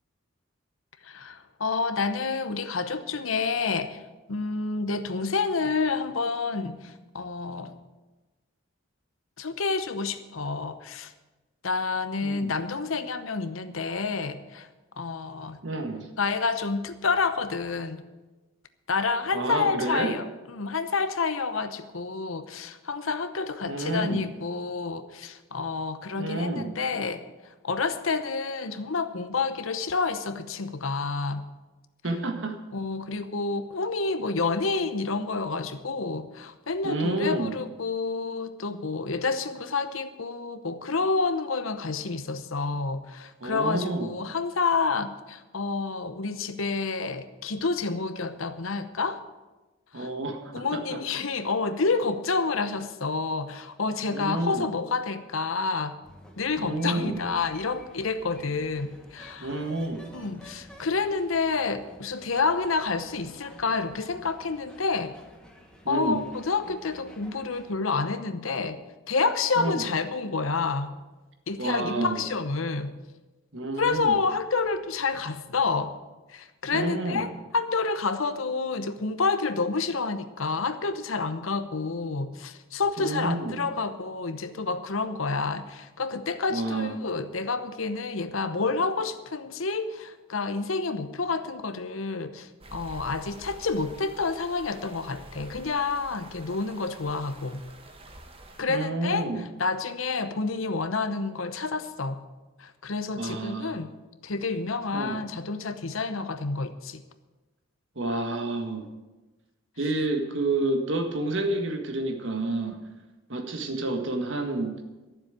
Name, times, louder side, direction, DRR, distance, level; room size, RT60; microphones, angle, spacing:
voice 1, 1.0-4.0 4.3-7.8 9.4-11.1 11.6-14.7 15.0-15.6 16.2-18.0 18.9-27.2 27.6-31.4 32.7-49.2 49.9-50.1 50.5-56.0 56.4-59.6 60.1-65.2 65.9-68.8 69.1-70.9 71.5-72.9 73.8-75.9 76.3-97.6 98.6-102.2 102.6-103.9 104.2-107.0, left 4 dB, 80° left, 11 dB, 0.9 m, -29 dB
voice 2, 15.6-16.1 19.3-20.1 23.7-24.2 26.2-26.7 32.0-32.6 36.8-37.6 43.4-44.1 49.9-51.0 54.1-54.7 56.6-57.2 59.4-60.0 65.8-66.2 69.6-69.8 71.6-72.2 73.5-74.2 76.7-77.2 83.0-83.6 86.5-86.9 98.7-99.4 103.2-103.8 104.9-105.2 107.9-108.9 109.8-112.8 113.3-114.8, right 2 dB, 65° right, 5 dB, 1.6 m, -29 dB
sound 1, 56.0-67.7, equal, 5° left, 1.5 m, -51 dB
sound 2, 92.6-98.6, right 1 dB, 30° right, 1.3 m, -47 dB
12.5 x 7.2 x 9.0 m, 1.2 s
head